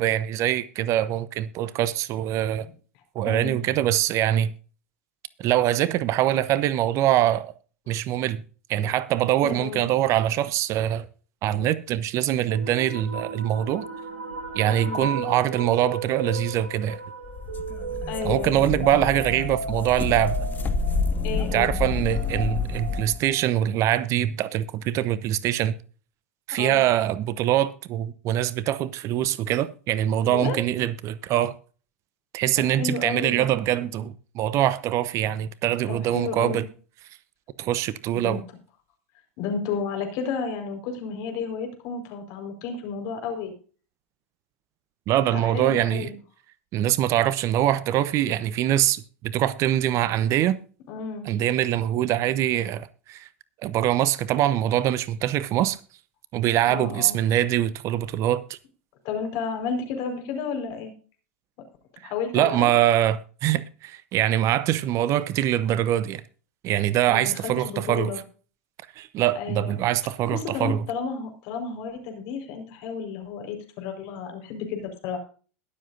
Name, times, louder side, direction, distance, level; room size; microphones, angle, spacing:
voice 1, 0.0-2.7 3.1-4.5 5.4-7.5 7.9-8.4 8.7-11.1 11.4-13.9 14.5-17.0 18.2-20.5 21.5-25.8 26.5-31.5 32.3-36.7 37.6-38.4 45.1-46.1 46.7-50.6 51.3-53.3 53.6-55.8 56.3-58.6 62.0-66.2 66.6-68.1 69.0-70.9, right 12 dB, 45° right, 0.8 m, -23 dB
voice 2, 3.2-3.6 9.4-9.9 14.8-15.1 18.1-18.7 21.2-21.7 26.5-26.8 30.3-30.6 32.7-33.5 35.9-36.6 38.1-38.4 39.4-43.5 45.3-46.2 50.9-51.3 56.7-57.2 59.0-60.9 62.0-62.7 67.1-68.2 69.3-69.7 70.3-75.2, left 5 dB, 55° left, 4.6 m, -32 dB
sound 1, 12.5-23.5, right 4 dB, 85° right, 3.7 m, -35 dB
sound 2, 17.2-23.2, left 4 dB, 25° left, 1.6 m, -29 dB
21.5 x 7.6 x 2.6 m
hypercardioid pair, 90°, 7 cm